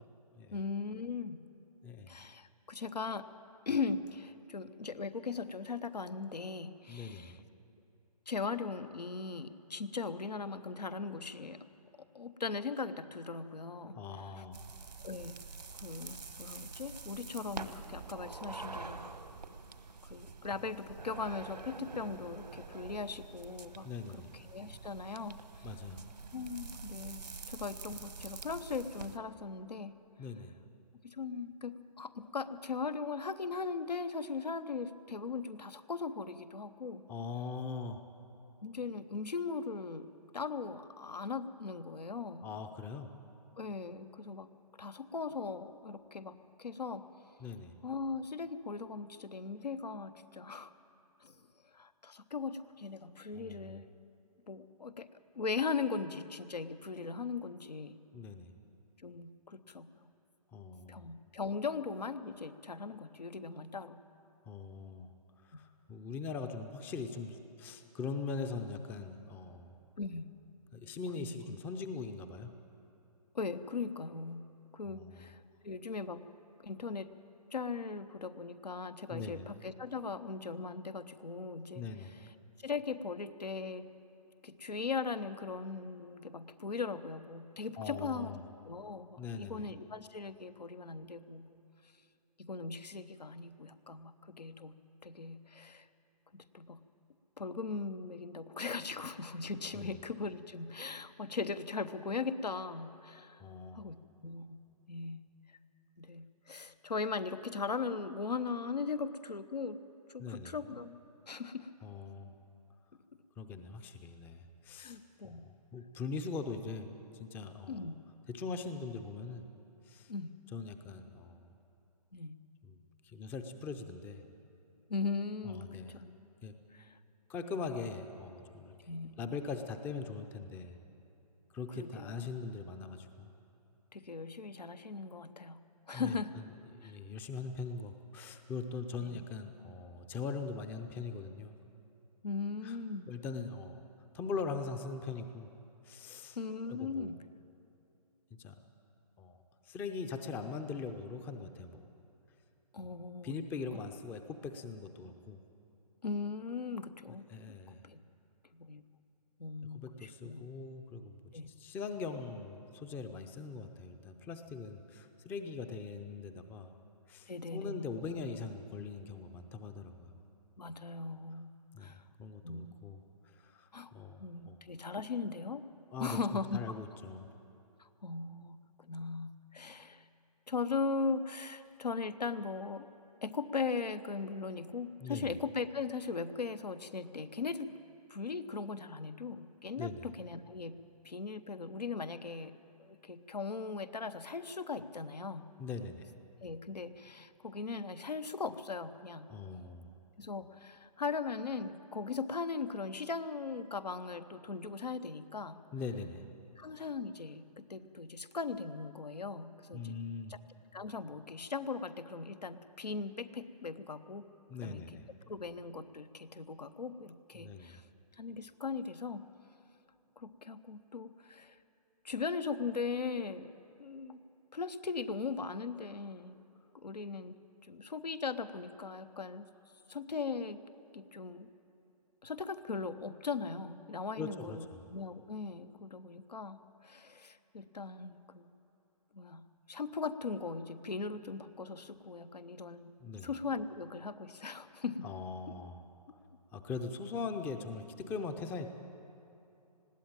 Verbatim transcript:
네. 음. 네. 그 제가 좀 이제 외국에서 좀 살다가 왔는데 네네. 재활용이 진짜 우리나라만큼 잘하는 곳이 어 없다는 생각이 딱 들더라고요. 아. 예. 그 뭐라 그러지? 우리처럼 그렇게 아까 말씀하신 대로 그 라벨도 벗겨가면서 페트병도 이렇게 분리하시고 막 네네. 그렇게 하시잖아요. 맞아요. 음 네. 제가 있던 곳 제가 프랑스에 좀 살았었는데 네네. 여기서는 그 아 뭔가 재활용을 하긴 하는데 사실 사람들이 대부분 좀 다 섞어서 버리기도 하고 어. 문제는 음식물을 따로 안 하는 거예요. 아 그래요? 예. 그래서 막 다 섞어서 이렇게 막 해서 네네. 아 쓰레기 버리러 가면 진짜 냄새가 진짜 다 섞여 가지고 얘네가 어. 분리를 뭐 어 이렇게 왜 하는 건지 진짜 이게 분리를 하는 건지 네네. 좀 그렇더라고요. 병 어. 병 정도만 이제 잘하는 것 같아요, 유리병만 따로. 어. 우리나라가 좀 확실히 좀 그런 면에서는 약간 어 네. 그 시민 의식이 좀 선진국인가 봐요. 예. 그러니까요. 그 어. 요즘에 막 인터넷 짤 보다 보니까 제가 이제 네네. 밖에 살다가 온 지 얼마 안 돼 가지고 이제 네네. 쓰레기 버릴 때 이렇게 주의하라는 그런 게 막 이렇게 보이더라고요. 뭐 되게 어. 복잡하더라고요. 막 이거는 네네네. 일반 쓰레기에 버리면 안 되고 뭐 이건 음식 쓰레기가 아니고 약간 막 그게 더 되게 근데 또 막 벌금 매긴다고 그래 가지고 요즘에 네. 그거를 좀 '어 제대로 잘 보고 해야겠다.' 하고 어. 있거든요. 예. 근데 '저희만 이렇게 잘하면 뭐 하나.' 하는 생각도 들고 좀 네네. 그렇더라고요. 어. 그러겠네요, 확실히. 네. 네. 어 뭐 분리수거도 이제 진짜 어 음. 대충 하시는 분들 보면은 음. 저는 약간 어 네. 좀 이렇게 눈살 찌푸려지던데 음. 어 그렇죠. 네. 예 깔끔하게 어 좀 이렇게 네. 라벨까지 다 떼면 좋을 텐데 그렇게 다 안 그러게요. 하시는 분들이 많아 가지고 되게 열심히 잘하시는 것 같아요. 네. 약간 예 열심히 하는 편인 것 같고 그리고 또 저는 네. 약간 어 재활용도 많이 하는 편이거든요. 음. 일단은 어 텀블러를 항상 쓰는 편이고 그리고 음. 뭐 진짜 어 쓰레기 자체를 안 만들려고 노력하는 것 같아요. 뭐 어 어 비닐백 이런 거 안 네. 쓰고 에코백 쓰는 것도 그렇고 음 어 그쵸. 예예예. 에코백 기본이고. 음 에코백도 그러시구나. 쓰고 그리고 뭐 진짜 네. 친환경 소재를 많이 쓰는 것 같아요. 일단 플라스틱은 쓰레기가 되는 데다가 썩는데 네네네. 오백 년 이상 걸리는 경우가 많다고 하더라고요. 맞아요. 네. 그런 것도 음. 그렇고 어 음 되게 어 잘하시는데요? 아 네. 좀 잘 알고 있죠. 어 그렇구나. 저도 저는 일단 뭐 에코백은 물론이고 사실 네네. 에코백은 사실 외국에서 지낼 때 걔네들 분리 그런 건 잘 안 해도 옛날부터 네네. 걔네는 아예 비닐팩을 우리는 만약에 이렇게 경우에 따라서 살 수가 있잖아요. 네네네. 예. 근데 거기는 아예 살 수가 없어요, 그냥. 어. 그래서 하려면은 거기서 파는 그런 시장 가방을 또 돈 주고 사야 되니까 네네네. 항상 이제 그때부터 이제 습관이 된 거예요. 그래서 이제 음. 항상 뭐 이렇게 시장 보러 갈 때 그럼 일단 빈 백팩 메고 가고 그다음에 이렇게 네네네. 옆으로 매는 것도 이렇게 들고 가고 이렇게 네네. 하는 게 습관이 돼서 그렇게 하고 또 주변에서 근데 음 플라스틱이 너무 많은데 우리는 좀 소비자다 보니까 약간 선택이 좀 선택할 게 별로 없잖아요. 나와 있는 그렇죠, 걸 그렇죠. 구매하고 예. 그러다 보니까 일단 그 뭐야 샴푸 같은 거 이제 비누로 좀 바꿔서 쓰고 약간 이런 네네. 소소한 노력을 하고 있어요. 어. 아 그래도 소소한 게 정말 기특할 만한 태산이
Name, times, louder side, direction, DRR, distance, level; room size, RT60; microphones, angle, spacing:
voice 1, 0.5-1.4 2.1-3.3 3.7-7.4 8.3-11.6 12.1-14.0 14.3-14.4 15.0-15.4 15.8-19.1 20.0-25.7 26.3-29.9 31.0-37.0 38.6-40.1 40.3-42.5 43.6-44.5 44.8-47.0 47.8-50.7 51.2-51.4 51.7-53.9 54.5-55.1 55.3-58.0 59.0-59.9 60.9-64.0 65.5-65.6 70.0-70.3 71.2-71.6 73.3-74.4 74.7-76.2 76.6-77.1 77.5-81.9 82.6-83.9 84.4-88.3 88.6-91.6 92.4-94.7 95.0-95.9 96.3-96.8 97.4-103.4 103.7-104.6 104.9-105.2 106.0-109.8 110.1-111.0 111.3-111.7 114.8-115.5 117.7-118.0 120.1-120.3 122.1-122.3 124.9-126.1 126.7-126.9 128.9-129.2 131.7-132.3 133.9-135.6 135.9-136.3 136.8-136.9 139.0-139.2 142.2-143.1 146.4-147.2 152.7-153.4 153.7-153.8 156.0-157.2 157.7-158.0 158.5-158.8 159.4-160.4 161.3-161.5 167.3-167.9 170.6-171.5 171.8-172.0 172.4-172.7 173.7-173.9 174.2-175.6 176.0-176.8 177.8-180.1 180.5-182.9 183.2-187.7 188.1-190.8 191.0-192.5 192.8-195.4 196.4-199.3 200.2-205.6 206.6-210.0 210.3-210.4 210.7-214.3 214.6-214.8 215.3-217.8 218.2-219.2 220.2-221.6 222.0-223.5 223.8-224.2 224.5-226.4 226.7-227.4 227.7-229.5 229.9-230.6 230.9-231.5 232.2-238.5 239.1-242.9 243.2-245.1 245.5-245.6, left 4 dB, 75° left, 10 dB, 1.0 m, -39 dB
voice 2, 1.8-2.2 6.9-7.3 13.9-14.7 23.8-24.3 25.6-26.1 30.2-30.5 37.1-38.0 42.4-43.1 47.4-47.7 53.3-53.8 58.1-58.5 60.5-61.1 64.4-65.1 65.4-69.7 70.7-72.5 74.9-75.3 79.1-79.5 81.7-82.2 87.8-88.4 89.2-89.7 99.7-99.9 103.4-103.8 110.2-110.5 111.8-112.3 113.4-115.0 115.2-117.9 118.3-119.4 119.9-120.1 120.5-121.5 122.6-122.8 123.0-124.2 125.4-126.0 126.4-126.5 127.3-128.7 129.2-130.8 131.5-133.3 135.9-136.5 136.7-141.5 142.6-142.8 143.1-143.8 144.1-145.5 145.8-146.4 146.7-147.2 148.4-148.6 149.2-149.4 149.7-151.9 153.2-155.4 157.1-157.8 159.7-161.2 161.6-166.7 167.1-170.1 171.7-173.0 173.2-174.6 175.9-177.3 185.0-185.3 189.8-190.1 195.6-196.1 199.3-199.9 205.7-206.2 209.7-210.4 214.5-215.1 217.3-217.8 234.2-234.8 243.0-243.3 245.0-245.8 246.5-248.7, left 4 dB, 10° left, 8 dB, 0.6 m, -41 dB
sound 1, 14.5-29.2, right 4 dB, 80° right, 1.4 m, -46 dB
20.5 x 15.5 x 9.0 m, 2.8 s
figure-of-eight pair, 135°, 21 cm